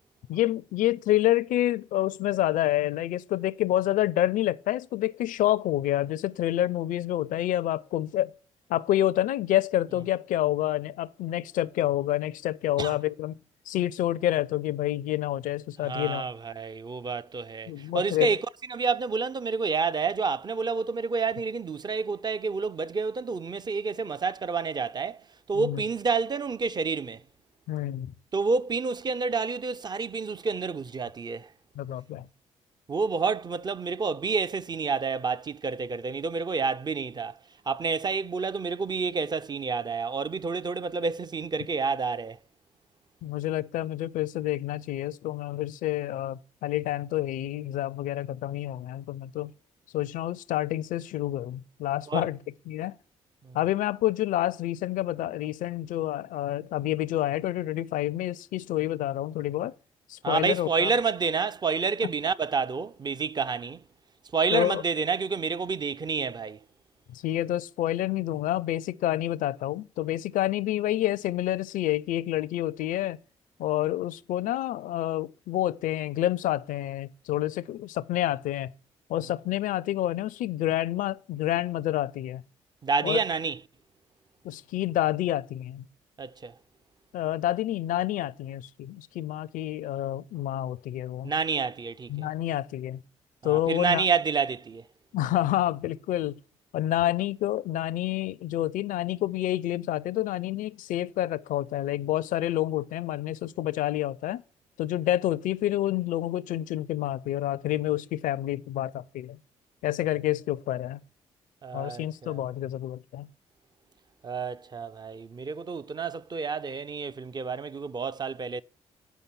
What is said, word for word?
ये ये थ्रिलर के उसमें ज्यादा है, लाइक इसको देख के बहुत ज्यादा डर नहीं लगता है, इसको देख के शॉक हो गया, जैसे थ्रिलर मूवीज में होता है ये। अब आपको आपको ये होता है ना, गेस करते हो कि अब क्या होगा, ने- अब नेक्स्ट स्टेप क्या होगा, नेक्स्ट स्टेप क्या होगा, आप एकदम सीट से उठ के रहते हो कि भाई ये ना हो जाए इसके साथ, ये ना हाँ भाई वो बात तो है। हो। और बहुत इसका थ्रिल। एक और सीन अभी आपने बोला ना तो मेरे को याद आया, जो आपने बोला वो तो मेरे को याद नहीं, लेकिन दूसरा एक होता है कि वो लोग बच गए होते हैं तो उनमें से एक ऐसे मसाज करवाने जाता है, तो वो हम्म। पिन्स डालते हैं ना उनके शरीर में, हम्म। तो वो पिन उसके अंदर डाली होती है, सारी पिन्स उसके अंदर घुस जाती है। बाप रे। वो बहुत मतलब मेरे को अभी ऐसे सीन याद आया बातचीत करते करते, नहीं तो मेरे को याद भी नहीं था। आपने ऐसा एक बोला तो मेरे को भी एक ऐसा सीन याद आया, और भी थोड़े थोड़े मतलब ऐसे सीन करके याद आ रहे हैं। मुझे लगता है मुझे फिर से देखना चाहिए इसको, मैं फिर से अ, खाली टाइम तो है ही, एग्जाम वगैरह खत्म ही हो गए हैं, तो मैं तो सोच रहा हूँ स्टार्टिंग से शुरू करूँ, लास्ट और पार्ट देखनी है। अभी मैं आपको जो लास्ट रीसेंट का बता रीसेंट जो अ, अभी अभी जो आया ट्वेंटी ट्वेंटी फाइव में, इसकी स्टोरी बता रहा हूँ थोड़ी बहुत, हाँ भाई स्पॉइलर होगा। स्पॉइलर मत देना, स्पॉइलर के बिना बता दो बेसिक कहानी, स्पॉइलर मत तो दे देना क्योंकि मेरे को भी देखनी है भाई। ठीक है, तो स्पॉइलर नहीं दूंगा, बेसिक कहानी बताता हूँ। तो बेसिक कहानी भी वही है, सिमिलर सी है कि एक लड़की होती है और उसको ना अ, वो होते हैं ग्लिम्स आते हैं, थोड़े से सपने आते हैं, और सपने में आती कौन है, उसकी ग्रैंड मा ग्रैंड मदर आती है, दादी या और नानी? उसकी दादी आती हैं। अच्छा। अ, दादी नहीं, नानी आती है, उसकी उसकी माँ की अ, माँ होती है वो, नानी आती है, ठीक है। नानी आती है। तो हाँ फिर वो ना नानी याद दिला देती है। हाँ बिल्कुल। और नानी को नानी जो होती है, नानी को भी यही ग्लिम्स आते हैं, तो नानी ने एक सेव कर रखा होता है, लाइक बहुत सारे लोग होते हैं मरने से उसको बचा लिया होता है, तो जो डेथ होती है फिर उन लोगों को चुन चुन के मारती है, और आखिरी में उसकी फैमिली की बात आती है, ऐसे करके इसके ऊपर है। और सीन्स तो अच्छा। बहुत गजब लगता है। अच्छा भाई मेरे को तो उतना सब तो याद है नहीं है फिल्म के बारे में, क्योंकि बहुत साल पहले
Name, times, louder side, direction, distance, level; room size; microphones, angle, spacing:
voice 1, 0.3-8.3 8.7-13.4 13.7-16.2 17.7-18.3 25.5-25.8 27.7-28.1 31.8-32.3 43.2-49.5 49.9-52.4 52.7-53.0 53.5-59.7 60.1-60.9 64.5-64.8 67.1-73.2 73.6-78.7 79.1-82.4 83.0-83.2 84.4-85.9 87.1-91.3 92.1-93.0 93.4-94.1 95.1-96.4 96.7-104.4 104.8-109.4 109.8-111.0 111.7-113.3, left 13 dB, 55° left, 0.4 m, -28 dB
voice 2, 15.8-18.4 18.7-25.2 25.5-27.2 28.3-31.5 32.9-37.4 37.7-42.4 52.1-52.3 53.4-53.6 60.2-63.8 64.3-66.6 82.8-83.6 86.2-86.5 91.2-92.3 93.4-94.9 111.6-112.4 114.2-118.6, right 5 dB, 25° right, 0.4 m, -29 dB
8.1 x 5.4 x 7.2 m
figure-of-eight pair, 40°, 16 cm